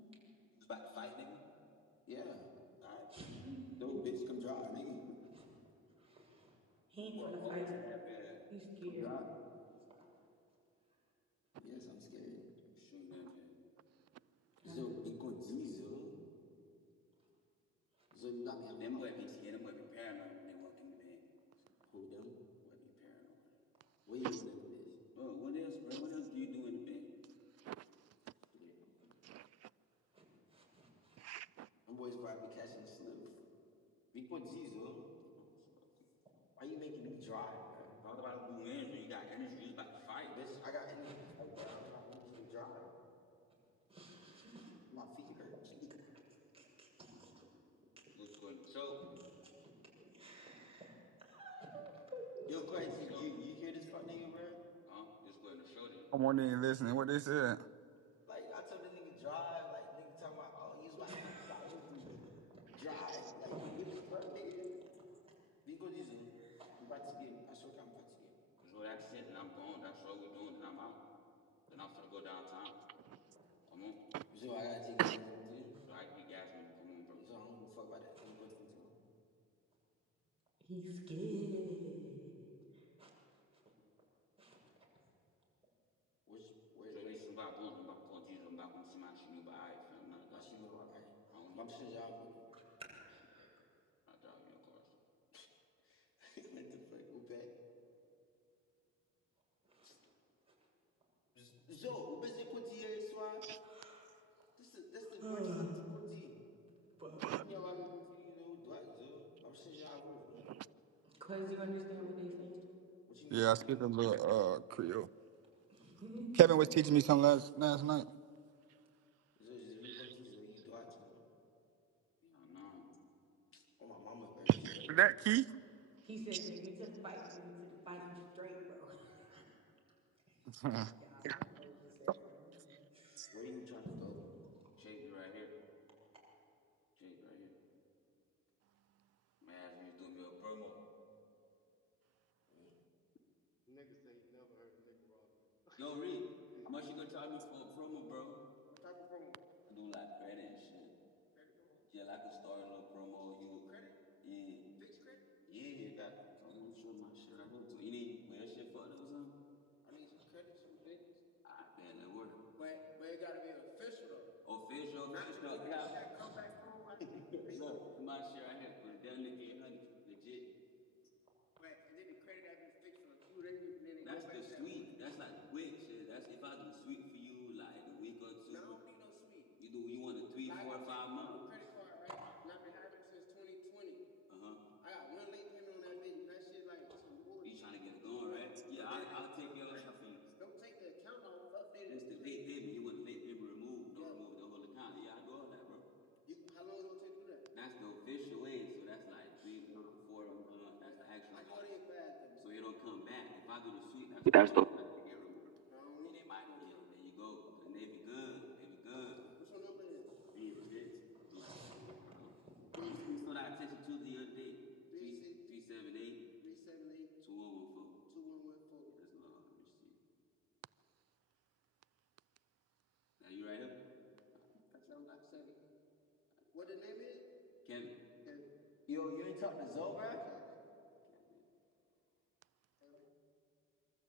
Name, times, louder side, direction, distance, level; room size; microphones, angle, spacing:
voice 1, 0.0-1.4 2.1-2.5 2.8-3.3 3.8-5.2 7.1-8.5 8.9-9.2 11.6-12.5 12.8-13.6 14.6-16.2 18.1-21.2 21.9-22.3 22.6-23.4 24.1-27.1 28.5-28.7 31.9-33.3 34.1-35.1 35.4-35.5 36.6-43.0 44.9-45.9 48.1-49.0 52.5-54.6 54.9-56.1 58.3-62.2 62.8-64.8 65.7-66.4 66.8-68.3 68.6-71.0 71.7-72.7 73.7-74.0 74.3-79.0 86.3-92.4 93.4-93.5 94.1-94.9 95.3-95.5 95.8-97.5 99.8-100.0 101.4-103.4 104.6-106.4 107.4-110.4 111.4-112.5 113.1-114.0 119.4-121.2 122.2-122.8 123.5-124.7 133.3-134.2 134.8-135.5 137.0-137.5 139.4-140.8 142.5-142.7 145.8-146.2 146.6-148.4 148.8-149.4 149.7-150.9 151.4-154.0 154.2-156.1 156.4-159.3 159.8-161.0 161.4-170.4 171.6-182.2 182.4-184.0 184.3-195.8 196.3-204.6 205.1-210.9 211.3-212.3 212.8-214.6 214.9-219.9 223.2-223.7 224.3-224.4 224.8-225.5 226.5-227.2 227.7-227.9 228.2-228.5 228.9-230.6 231.1-231.4 232.8-233.1, left 4 dB, 45° left, 3.8 m, -50 dB
voice 2, 3.1-4.0 5.3-5.5 6.0-6.6 6.9-7.7 8.5-9.1 10.0-10.1 14.6-14.8 18.0-18.1 30.1-31.2 41.0-41.1 41.6-41.8 43.9-44.8 46.5-47.4 48.3-48.4 49.4-49.7 50.0-52.8 61.0-61.7 62.0-62.1 62.5-62.6 63.5-64.0 66.4-66.9 68.6-68.7 71.7-71.8 75.7-75.9 78.2-78.3 80.6-82.3 82.7-83.1 84.4-84.6 91.3-91.5 92.8-93.6 99.6-99.9 100.5-100.6 103.7-104.1 105.2-105.7 107.0-107.7 111.0-112.6 115.7-116.3 126.0-129.4 130.3-130.4 131.0-132.4 132.7-133.4 133.9-134.0 159.9-160.2 165.8-165.9 166.2-166.3 173.2-173.3 175.1-175.2 182.1-182.2 185.9-186.0 186.9-187.0 199.4-199.6 208.9-209.0 211.3-211.8 212.7-213.1, right 1 dB, 20° right, 7.4 m, -49 dB
voice 3, 31.2-31.7 56.1-57.6 75.0-75.2 107.2-107.4 113.3-115.1 116.4-118.1 119.9-120.1 124.5-125.4 130.6-130.9 131.2-131.4 204.3-204.6, right 13 dB, 55° right, 0.5 m, -31 dB
voice 4, 143.7-145.9 146.5-146.7, equal, 15° left, 3.7 m, -64 dB
25.0 x 13.5 x 8.7 m
cardioid pair, 90°, 30 cm